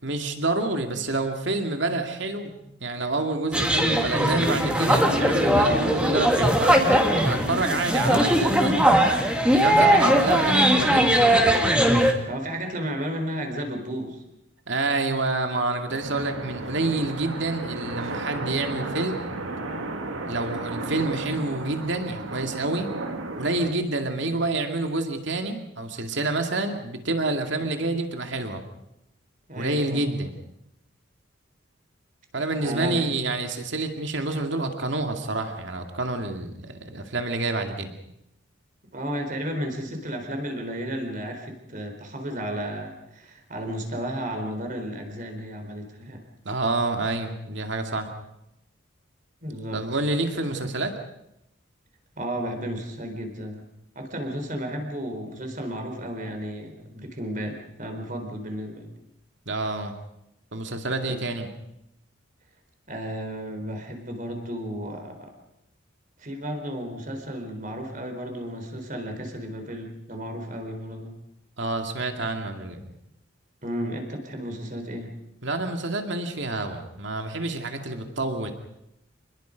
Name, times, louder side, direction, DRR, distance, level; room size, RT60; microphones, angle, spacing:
voice 1, 0.0-8.8 9.5-11.3 14.7-19.2 20.3-22.9 23.4-28.6 29.6-30.3 32.3-37.9 46.4-48.1 49.7-50.9 59.5-59.9 60.5-61.5 71.6-72.9 75.4-78.5, right 2 dB, 65° right, 5 dB, 2.4 m, -28 dB
sound 1, 3.5-12.1, equal, 5° right, 2.2 m, -20 dB
voice 2, 12.3-14.2 24.3-24.4 27.6-27.7 29.5-30.1 32.6-33.0 38.9-46.2 49.4-49.9 52.2-53.6 53.9-58.9 61.1-61.2 62.9-65.3 66.2-71.2 73.6-75.2, equal, 40° right, 4 dB, 4.0 m, -33 dB
sound 2, 15.9-23.7, right 2 dB, 85° right, 2.4 m, -34 dB
27.5 x 20.5 x 5.3 m, 0.82 s
head